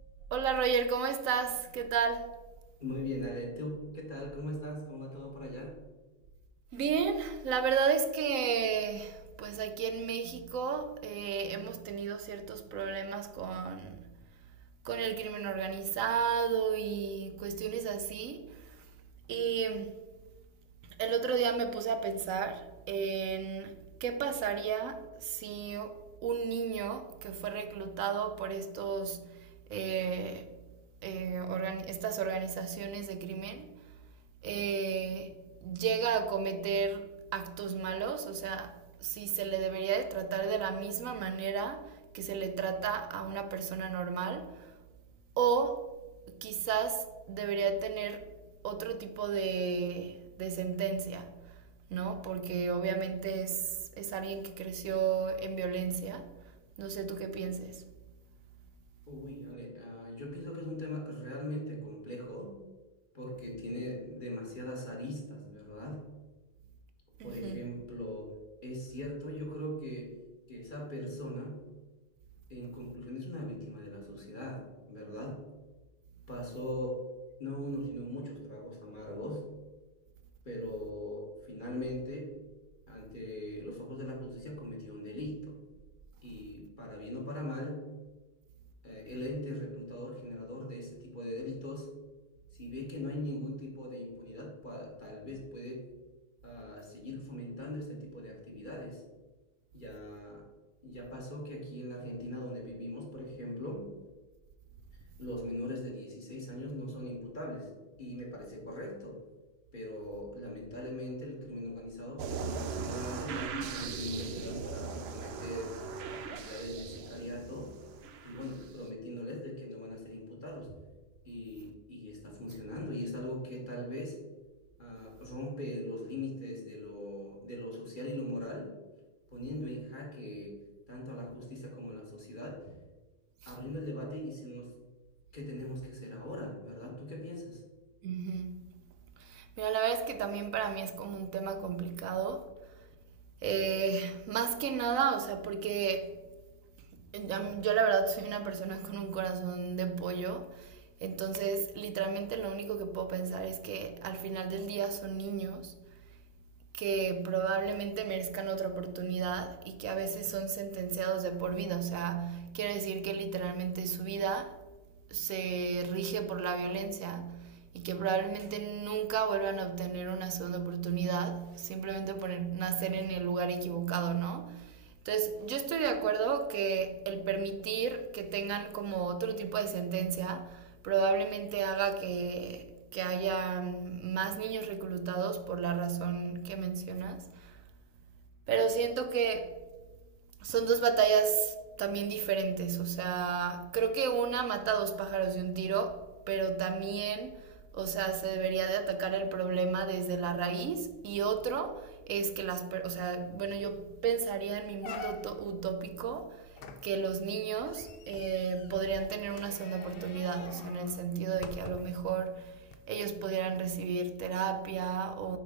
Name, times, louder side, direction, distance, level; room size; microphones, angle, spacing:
voice 1, 0.3-2.4 6.7-14.1 14.8-18.8 19.3-20.0 20.8-30.6 31.0-33.8 34.4-44.7 45.4-45.9 46.3-48.3 48.6-51.4 51.9-56.3 56.8-57.8 67.2-67.6 133.4-133.5 138.0-138.6 139.2-142.5 143.4-146.2 146.9-155.7 156.7-164.6 165.1-182.7 182.9-187.6 188.5-189.5 190.4-215.4, right 6 dB, 85° right, 1.0 m, -33 dB
voice 2, 2.8-5.8 59.1-62.6 63.1-66.1 67.2-68.3 68.6-71.6 72.5-75.5 76.3-77.1 77.4-79.5 80.4-82.3 82.9-85.6 86.2-87.9 88.8-91.9 92.5-95.9 96.4-99.1 99.7-100.5 100.8-103.9 105.2-109.2 109.7-115.8 116.1-117.8 118.2-120.8 121.2-124.2 124.8-128.8 129.3-130.6 130.9-132.7 133.5-134.8 135.3-137.6, left 1 dB, 40° left, 1.5 m, -40 dB
sound 1, 112.2-118.8, right 5 dB, 65° right, 0.7 m, -39 dB
sound 2, 203.1-203.2 203.5-203.8 204.2-204.3 204.8-205.6 206.6-212.1 212.7-212.8, left 4 dB, 60° left, 0.6 m, -45 dB
6.9 x 5.0 x 3.6 m
omnidirectional pair, 1.4 m